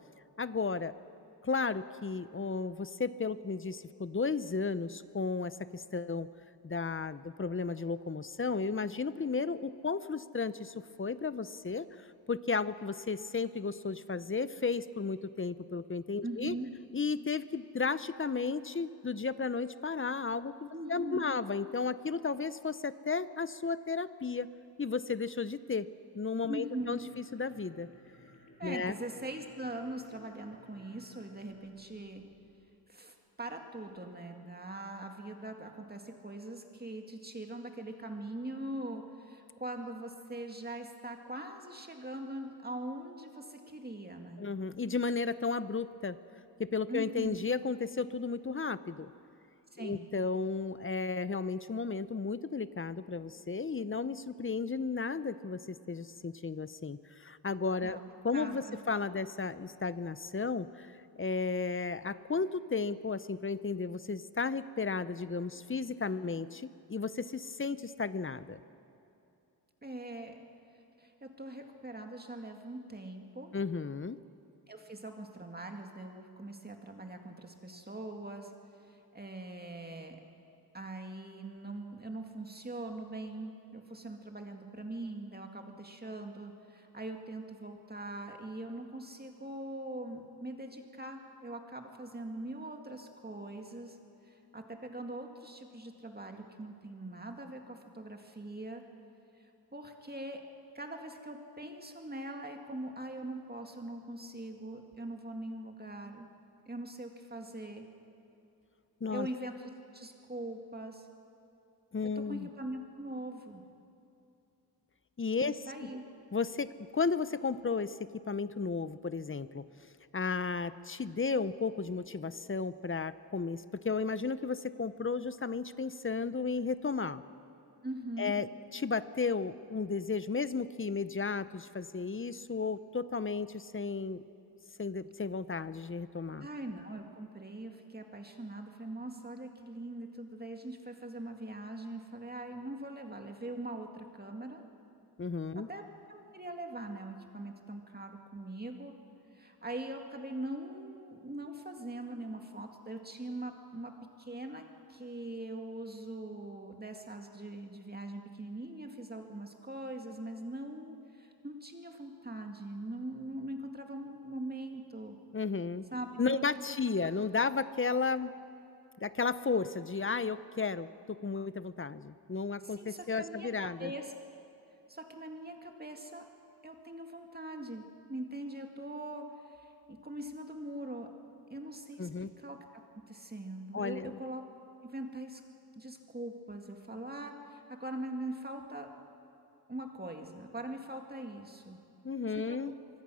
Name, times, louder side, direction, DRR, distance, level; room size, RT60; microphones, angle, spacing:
voice 1, 0.4-0.9 1.4-6.3 6.6-11.8 12.3-16.5 16.9-24.5 24.8-25.9 26.1-27.9 28.6-28.9 44.4-46.2 46.6-49.1 49.8-58.0 58.2-60.9 61.2-68.6 73.5-74.2 109.0-109.3 111.9-112.5 115.2-115.9 116.3-119.6 120.1-127.2 128.2-128.5 128.7-134.2 134.8-136.5 145.2-145.7 165.3-165.8 166.2-168.3 169.0-173.9 182.0-182.3 183.7-184.2 192.0-192.7, left 4 dB, 30° left, 14 dB, 0.6 m, -34 dB
voice 2, 16.2-16.7 20.7-21.4 26.5-27.0 28.6-32.2 32.9-44.4 46.9-47.4 49.7-50.1 57.8-58.8 69.8-70.4 71.0-73.5 74.7-78.5 78.8-80.2 80.7-94.0 94.3-98.8 99.7-100.4 100.7-106.3 106.7-107.9 109.1-109.6 109.9-111.1 112.3-113.6 115.4-116.0 127.8-128.3 136.4-144.6 145.6-148.9 149.3-165.2 165.9-166.7 172.6-174.1 174.9-176.2 176.6-181.1 181.5-182.6 182.9-184.4 184.8-185.4 185.8-188.9 189.7-191.8 192.4-192.6, right 1 dB, 25° right, 4 dB, 2.0 m, -42 dB
sound 1, 26.4-32.7, left 1 dB, 50° left, 3.9 m, -60 dB
24.5 x 24.0 x 6.3 m, 2.7 s
wide cardioid pair, 110°, 40 cm